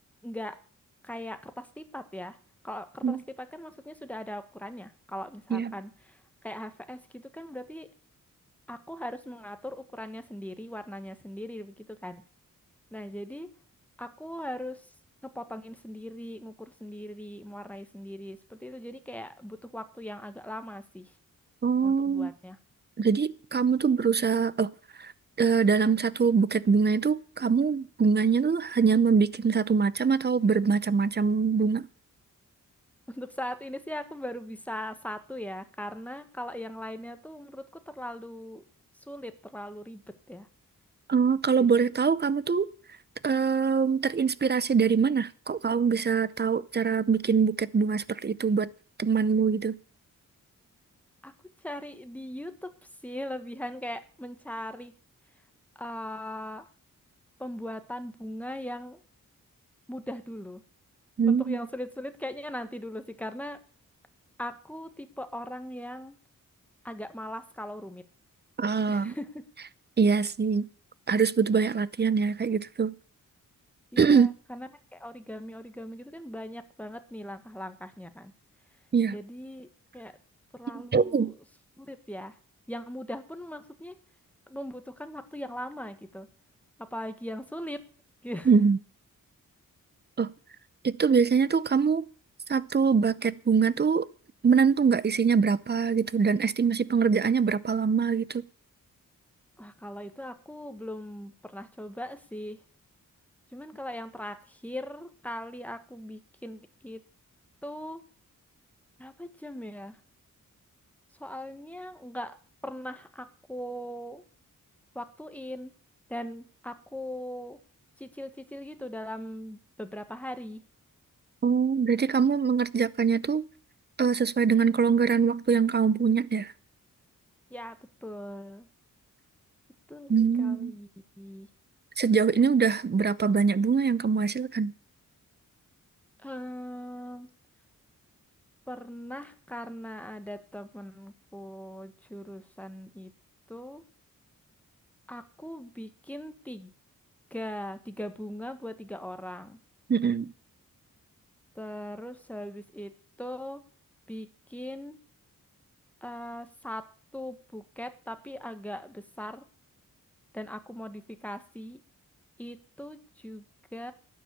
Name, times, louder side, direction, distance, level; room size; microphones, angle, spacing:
voice 1, 0.2-0.5 1.0-2.4 2.6-7.9 8.7-12.2 12.9-13.5 14.0-14.9 15.2-21.1 21.8-22.6 33.1-38.6 39.1-40.5 41.6-41.8 51.2-51.3 51.6-52.7 53.0-54.9 55.8-56.6 57.4-59.0 59.9-60.6 61.3-63.6 64.4-66.1 66.8-68.0 68.9-69.4 73.9-78.3 79.1-79.7 79.9-80.1 80.5-81.3 81.8-82.4 82.7-84.0 84.5-86.3 86.8-87.8 88.2-88.5 99.6-102.6 103.5-107.0 107.6-108.0 109.0-110.0 111.2-112.4 112.6-114.2 114.9-115.7 116.1-117.6 118.0-120.6 127.5-128.7 129.9-130.9 131.2-131.5 136.2-137.3 138.7-143.1 143.5-143.8 145.1-146.7 147.3-149.6 151.5-152.9 153.2-153.6 154.1-155.0 156.0-156.8 157.1-159.4 160.3-161.8 162.4-163.4 163.7-163.9, left 1 dB, 5° left, 1.4 m, -40 dB
voice 2, 21.6-22.3 23.0-24.7 25.0-25.1 25.4-31.9 41.1-42.7 43.2-48.7 49.0-49.7 61.2-61.6 68.6-69.1 70.0-70.7 71.1-72.9 74.0-74.3 78.9-79.2 80.9-81.3 88.5-88.8 90.2-90.3 90.8-92.0 92.5-94.1 94.4-98.4 121.4-123.4 124.0-126.5 130.1-130.7 132.0-134.7 149.9-150.3, right 6 dB, 30° right, 0.6 m, -24 dB
11.5 x 9.5 x 6.8 m
wide cardioid pair, 95°, 33 cm